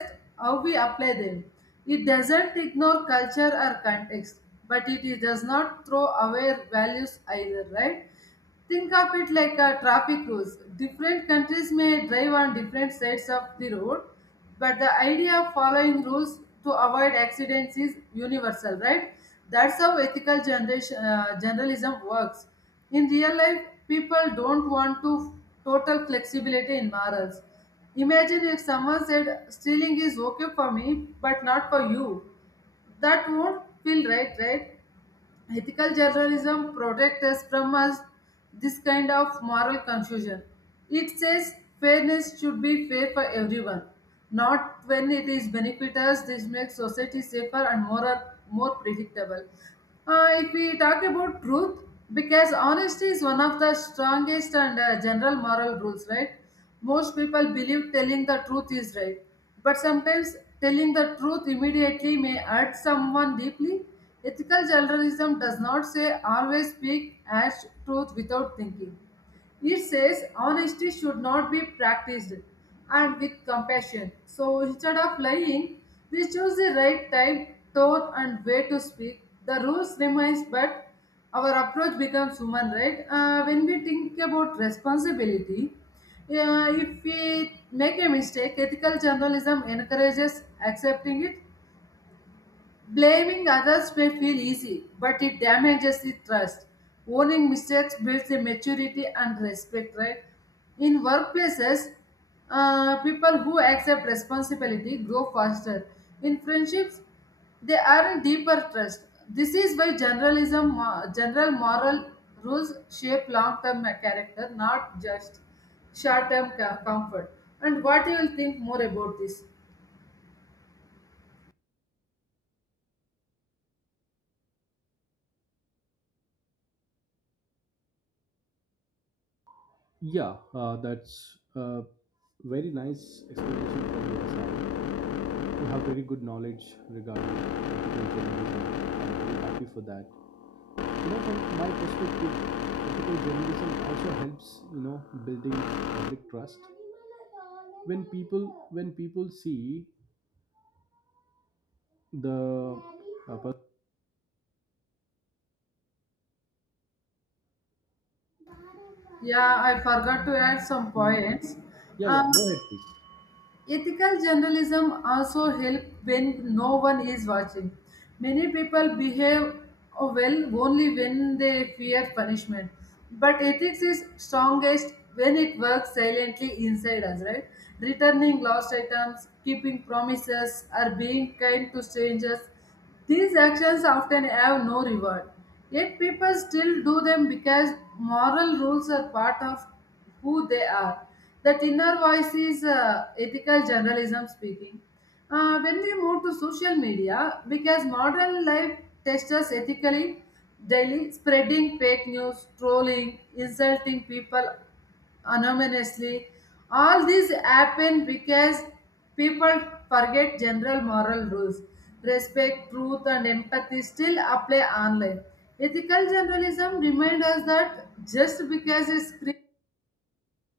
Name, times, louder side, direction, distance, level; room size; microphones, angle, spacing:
voice 1, 0.0-1.4 1.9-4.3 4.7-8.0 8.7-14.1 14.6-19.1 19.5-22.4 22.9-25.4 25.7-27.4 28.0-32.2 33.0-34.7 35.5-38.1 38.5-40.4 40.9-43.9 44.3-49.5 50.1-51.8 52.1-56.4 56.8-59.2 59.6-63.8 64.2-69.0 69.6-72.4 72.9-74.1 74.4-75.8 76.1-79.2 79.5-80.9 81.3-85.7 86.3-91.4 92.9-96.6 97.1-100.2 100.8-101.9 102.5-105.9 106.2-106.9 107.6-109.0 109.3-112.1 112.4-115.3 115.9-117.3 117.6-119.3 159.2-162.4 163.7-167.7 168.2-172.7 173.1-182.4 183.1-185.3 185.7-189.7 190.2-191.1 191.4-194.7 195.3-200.2 200.6-204.6 205.2-206.3 206.7-208.7 209.2-211.6 212.0-215.2 215.6-219.3, left 2 dB, 10° left, 0.9 m, -24 dB
voice 2, 130.0-131.9 132.4-134.6 135.6-140.1 141.0-142.4 142.8-149.9 152.1-153.5 158.5-159.6 161.0-161.2 162.0-163.0 163.8-164.0, right 3 dB, 15° right, 0.5 m, -36 dB
sound 1, 132.5-146.1, left 10 dB, 50° left, 0.7 m, -33 dB
sound 2, 162.3-164.3, right 12 dB, 80° right, 0.7 m, -31 dB
10.5 x 4.8 x 7.5 m
cardioid pair, 90°, 30 cm